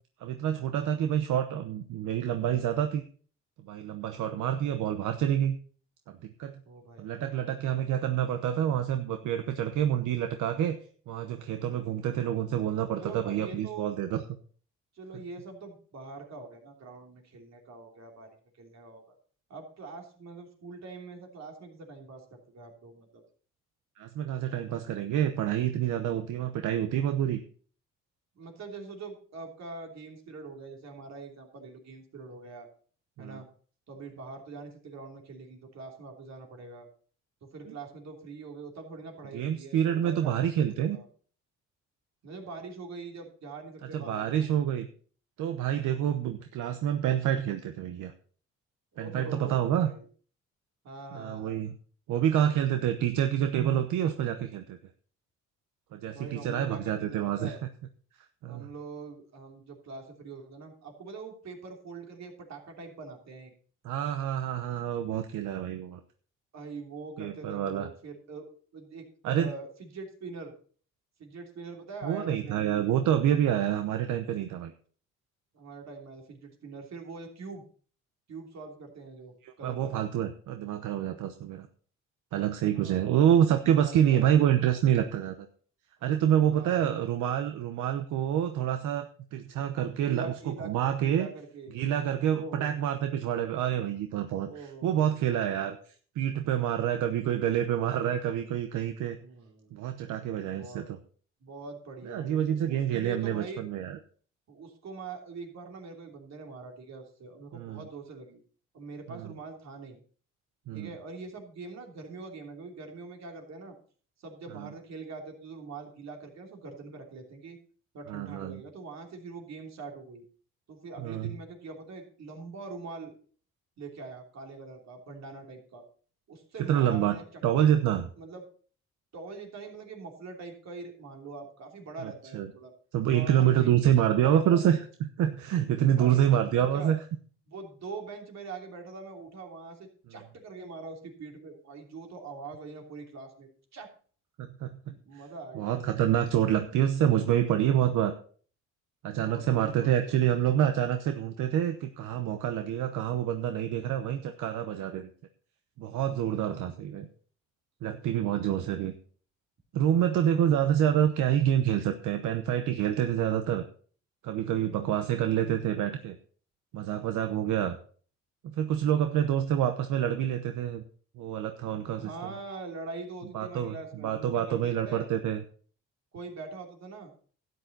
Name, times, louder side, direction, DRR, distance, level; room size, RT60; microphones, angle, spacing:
voice 1, 0.2-3.0 3.6-5.6 6.1-6.5 7.0-10.8 11.1-14.2 24.0-27.4 33.2-33.4 37.7-37.8 39.3-41.0 44.1-44.9 45.4-48.1 49.0-49.9 51.1-51.7 52.1-54.8 55.9-57.5 58.4-58.7 63.8-66.0 67.2-67.9 69.2-69.5 72.0-74.7 79.4-81.7 82.3-85.5 86.0-91.3 91.7-99.2 99.7-101.0 102.0-104.0 107.5-107.8 109.1-109.3 110.7-110.9 114.5-114.7 118.1-118.6 121.0-121.3 126.7-127.1 127.4-128.0 132.0-132.5 132.9-137.0 144.4-144.7 145.5-148.1 149.0-155.1 155.8-157.1 157.8-158.9 159.7-163.6 164.2-166.2 166.7-167.8 168.4-170.8 171.2-172.1 173.3-175.4, right 10 dB, 80° right, 7 dB, 0.9 m, -27 dB
voice 2, 6.6-7.1 11.7-12.1 13.0-14.0 14.9-19.1 19.5-23.2 24.4-24.8 28.3-32.7 33.2-33.5 33.9-36.9 37.4-40.3 40.6-41.1 42.2-44.5 48.9-50.0 50.8-51.6 56.1-57.6 58.5-63.5 66.5-68.5 68.7-70.5 71.2-72.9 75.5-77.7 78.3-80.1 82.6-83.1 83.7-85.2 86.5-87.0 90.0-91.8 92.3-92.8 94.4-95.7 99.2-99.8 100.5-100.9 101.4-103.7 104.5-108.4 108.7-110.0 110.7-113.8 114.2-117.6 117.9-120.2 120.7-123.1 123.8-125.8 126.3-127.2 127.6-127.7 128.2-128.4 129.1-132.7 133.0-134.6 135.8-136.2 136.6-136.9 137.5-143.9 144.9-145.9 149.2-150.6 156.3-156.8 172.0-175.1 176.1-177.1, right 4 dB, 60° right, 2 dB, 3.2 m, -43 dB
12.0 x 9.5 x 4.0 m, 0.44 s
cardioid pair, 90°, 30 cm